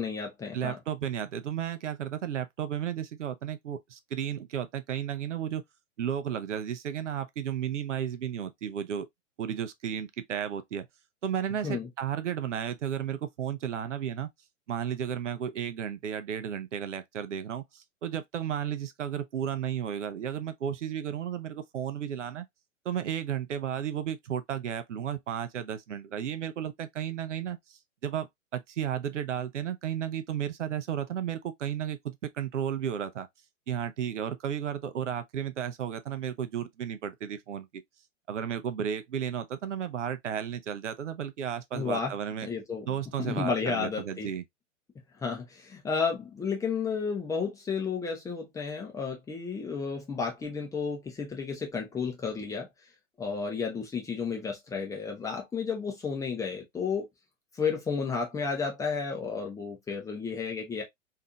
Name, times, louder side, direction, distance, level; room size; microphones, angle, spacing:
voice 1, 0.0-0.7 11.6-11.9 41.7-42.1 42.4-42.9 43.2-44.3 45.2-52.7 53.2-57.1 57.6-60.8, left 5 dB, 10° left, 0.8 m, -32 dB
voice 2, 0.5-5.6 6.0-9.1 9.4-10.9 11.2-14.3 14.7-22.5 22.8-33.3 33.7-37.8 38.3-42.5 42.9-44.4, right 9 dB, 65° right, 0.6 m, -33 dB
3.5 x 2.7 x 2.2 m
figure-of-eight pair, 110°, 38 cm